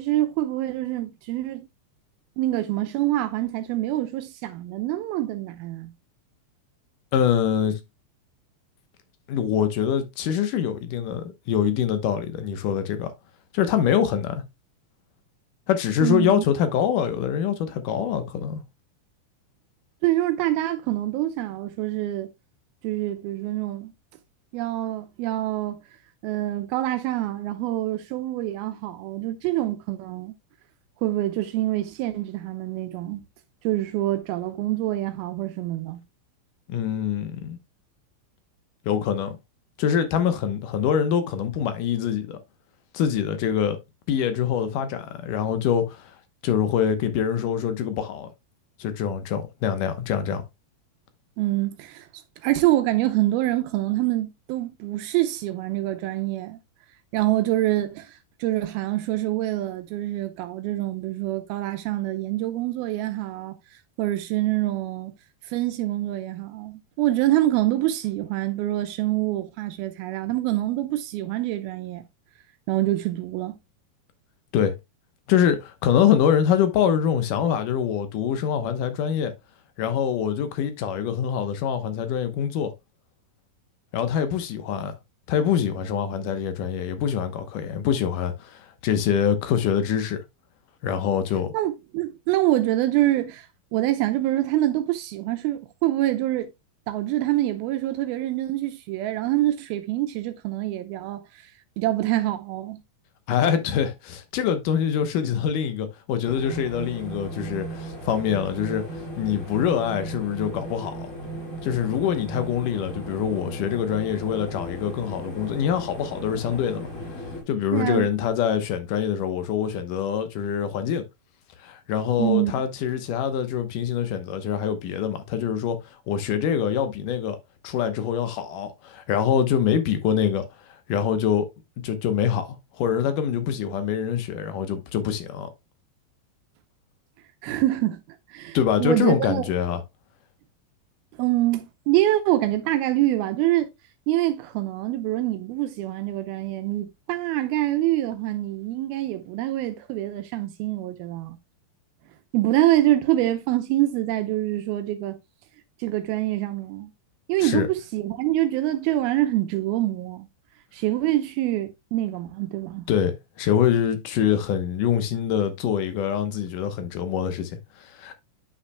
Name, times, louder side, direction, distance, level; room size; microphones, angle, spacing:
voice 1, 0.0-1.7 2.4-5.9 16.0-16.4 20.0-22.3 22.8-23.9 24.5-25.8 26.2-30.3 31.0-33.2 33.6-36.0 51.4-52.1 52.4-56.6 57.1-63.6 64.0-65.1 65.5-72.0 72.7-73.6 91.5-93.5 93.7-96.5 96.9-101.2 101.8-102.8 117.7-118.1 122.2-122.5 137.4-138.0 138.3-139.4 141.2-143.7 144.1-151.4 152.3-155.2 155.8-156.9 157.3-160.3 160.7-162.9, right 15 dB, 85° right, 2.6 m, -25 dB
voice 2, 7.1-7.8 9.3-13.1 13.5-14.4 15.7-18.6 36.7-37.6 38.9-39.4 39.8-42.4 42.9-43.8 44.1-46.1 46.4-48.3 48.8-50.4 74.5-74.7 75.3-79.3 79.8-82.7 83.9-85.0 85.3-90.2 90.8-91.5 103.3-108.8 109.2-111.1 111.6-116.9 117.5-121.0 121.6-125.8 126.1-127.4 127.6-130.5 130.9-131.5 131.8-135.5 138.5-139.8 157.4-157.7 162.9-168.1, left 8 dB, 70° left, 2.3 m, -24 dB
sound 1, 106.2-117.4, right 1 dB, 20° left, 3.0 m, -36 dB
9.9 x 5.7 x 2.2 m
omnidirectional pair, 4.3 m